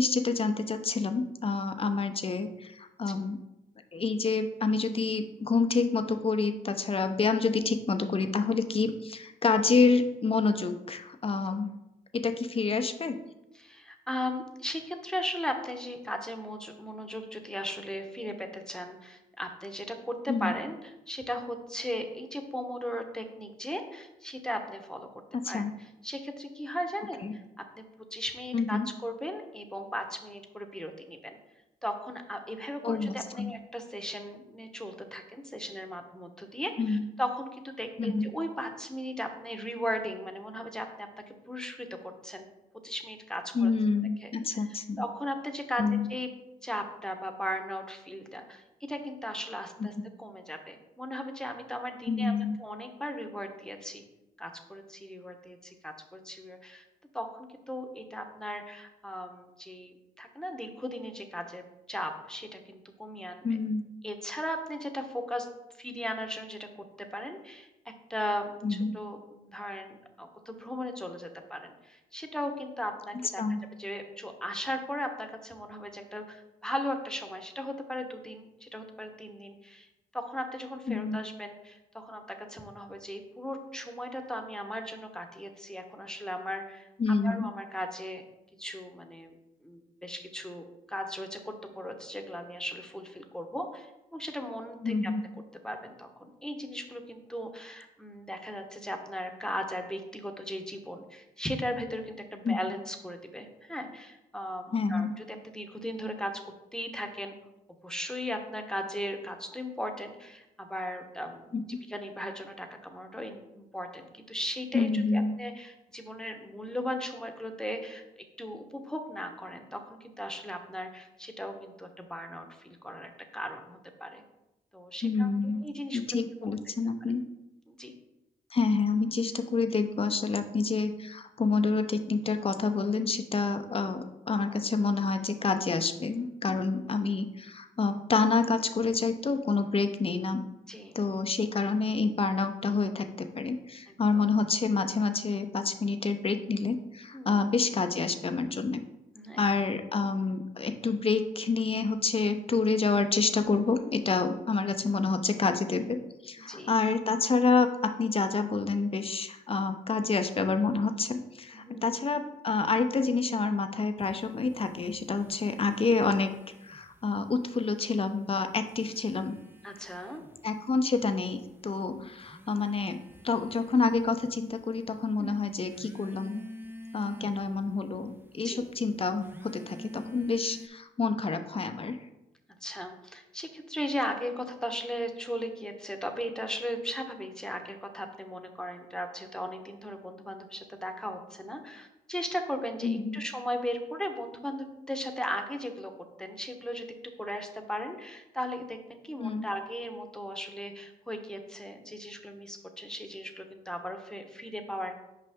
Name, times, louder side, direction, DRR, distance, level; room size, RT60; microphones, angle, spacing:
voice 1, 0.0-3.4 3.9-11.8 12.1-13.2 20.3-20.6 25.3-25.7 27.2-27.4 28.5-28.9 32.8-33.5 36.8-37.0 38.0-38.3 43.5-45.0 45.8-46.1 52.1-52.6 63.4-63.8 68.6-68.9 73.1-73.6 80.9-81.2 87.0-87.5 94.8-95.2 102.4-102.6 104.7-105.2 111.5-111.8 114.7-115.3 125.0-125.6 125.9-127.2 128.5-140.5 140.9-148.8 149.4-166.3 166.6-169.4 170.4-176.4 176.9-182.0 192.8-193.2 199.2-199.5, left 4 dB, 35° left, 9 dB, 0.6 m, -28 dB
voice 2, 13.5-25.1 25.5-27.4 27.8-27.9 28.1-31.4 31.8-42.5 42.8-43.7 44.2-45.8 46.1-46.3 46.6-49.9 50.2-54.0 54.4-56.8 57.1-63.6 64.0-65.5 65.8-66.7 67.0-73.4 73.8-79.9 80.1-86.9 87.2-88.2 88.6-89.4 89.6-90.6 90.9-95.1 95.6-106.3 106.7-107.4 107.8-111.6 111.9-118.0 118.4-124.2 124.7-125.3 125.6-126.2 126.5-126.6 127.7-127.9 136.5-136.6 140.7-141.0 144.1-144.2 147.1-147.4 149.2-149.4 156.4-156.7 161.5-161.9 169.6-170.2 171.8-172.0 175.2-175.3 178.4-178.7 182.6-195.9 196.2-196.9 197.2-205.0, equal, 5° left, 5 dB, 1.0 m, -37 dB
sound 1, 164.0-167.1 167.4-168.1 168.6-180.7, equal, 10° right, 0.5 m, -48 dB
5.6 x 5.0 x 3.6 m, 0.94 s
supercardioid pair, 55°, 17 cm